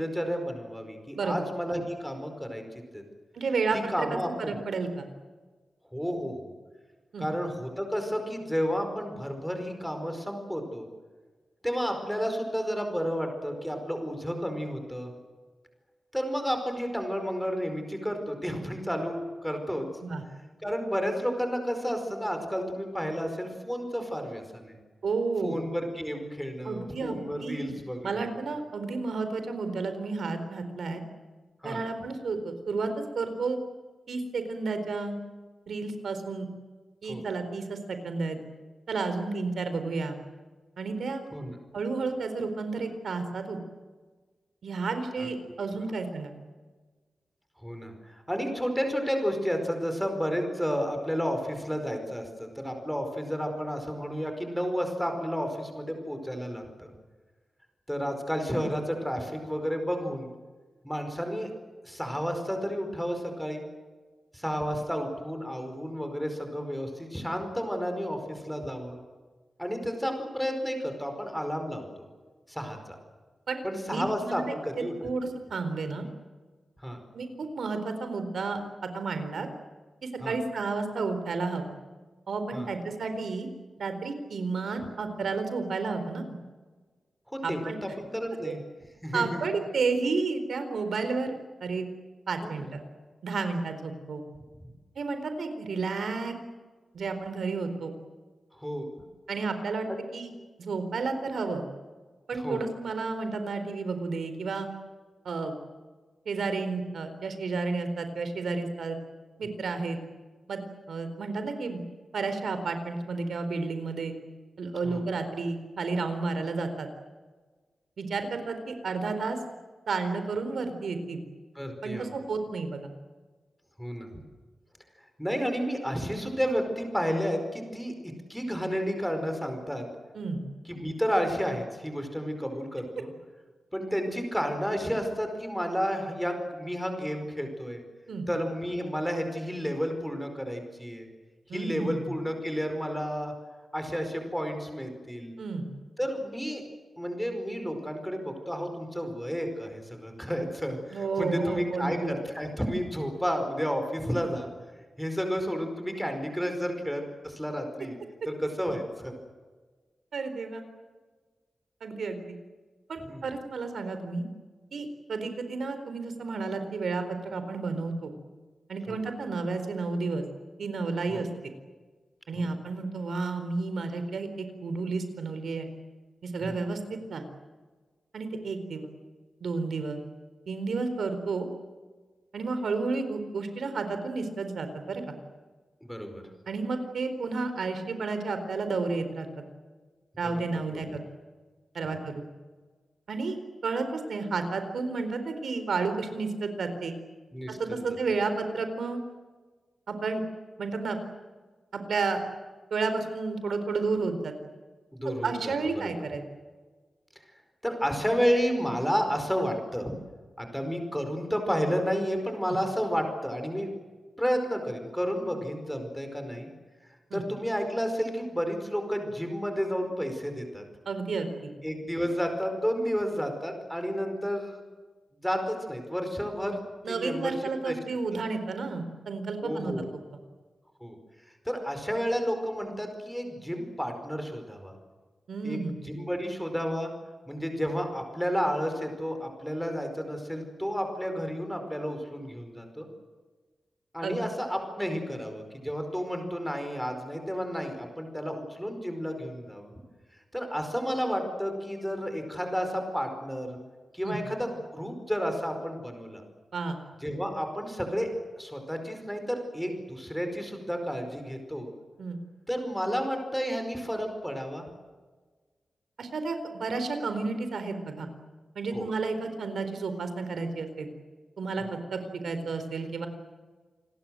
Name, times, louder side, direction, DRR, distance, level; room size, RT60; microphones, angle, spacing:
voice 1, 0.0-2.6 2.9-3.0 3.9-4.5 5.9-6.5 7.2-10.9 11.6-15.1 16.1-19.9 20.6-24.8 25.4-28.3 31.6-31.8 37.1-37.2 41.3-41.6 45.2-45.3 47.6-56.9 57.9-60.3 60.8-61.5 61.8-63.6 64.3-69.0 69.6-72.0 72.5-73.0 73.6-75.1 76.8-77.0 80.2-80.4 82.5-82.7 87.3-88.6 89.0-89.4 92.4-92.7 98.6-98.9 102.3-102.6 114.8-115.0 121.5-122.1 123.8-124.1 125.2-129.8 130.7-133.1 133.7-137.8 138.3-141.1 141.5-143.3 143.7-145.3 146.0-146.6 147.0-154.5 155.0-158.0 158.2-159.1 163.1-163.2 168.9-169.0 171.1-171.3 172.4-172.5 176.4-176.6 185.8-186.2 190.2-190.4 190.7-191.0 191.8-191.9 197.3-197.6 205.0-205.5 205.8-205.9 207.6-209.9 210.4-213.7 214.2-216.5 217.1-220.6 221.6-224.6 225.2-226.6 226.9-227.3 227.6-227.7 228.1-228.2 229.4-229.8 230.8-231.0 231.4-234.7 235.4-235.6 235.8-236.9 237.3-242.9 243.9-249.7 250.3-253.6 253.9-256.2 257.0-258.1 258.4-261.7 262.5-264.7 268.7-268.9, equal, ahead, 5 dB, 4.9 m, -31 dB
voice 2, 3.3-5.1 7.1-7.3 20.0-20.2 25.0-25.6 26.6-27.8 28.0-31.0 31.6-33.6 34.1-35.2 35.7-36.5 37.0-38.4 38.9-40.2 40.8-41.2 41.7-43.6 44.6-46.3 73.5-73.6 73.9-74.4 75.0-76.1 77.1-79.5 80.0-81.7 82.3-83.5 83.8-86.4 87.4-87.8 88.4-88.5 89.1-91.8 92.3-92.8 93.2-94.2 95.0-96.3 96.9-97.9 99.3-100.3 100.6-101.6 102.3-104.7 105.2-105.5 106.3-109.0 109.4-110.0 110.5-110.6 110.9-111.8 112.1-114.1 114.6-116.9 118.0-119.4 119.9-121.2 121.8-122.9 130.1-130.4 138.1-138.3 141.5-142.0 145.4-145.7 150.9-152.2 160.1-160.6 161.8-162.4 162.9-164.2 164.7-168.1 168.7-170.2 170.6-171.3 172.3-175.7 176.2-177.2 178.1-178.9 179.4-180.0 180.5-181.5 182.3-185.1 186.5-189.3 190.2-190.9 191.7-192.3 193.1-193.4 193.6-197.0 197.5-199.0 199.9-200.2 200.6-201.0 201.7-202.2 202.7-204.3 205.2-206.2 212.5-212.6 217.1-217.2 220.9-221.5 226.8-229.7 235.3-235.7 244.0-244.2 254.0-254.2 256.5-256.8 262.0-262.2 266.0-268.1 268.6-270.9 271.4-273.1, right 4 dB, 90° right, 8 dB, 4.1 m, -31 dB
28.5 x 21.0 x 7.7 m, 1.4 s
wide cardioid pair, 175°, 0 cm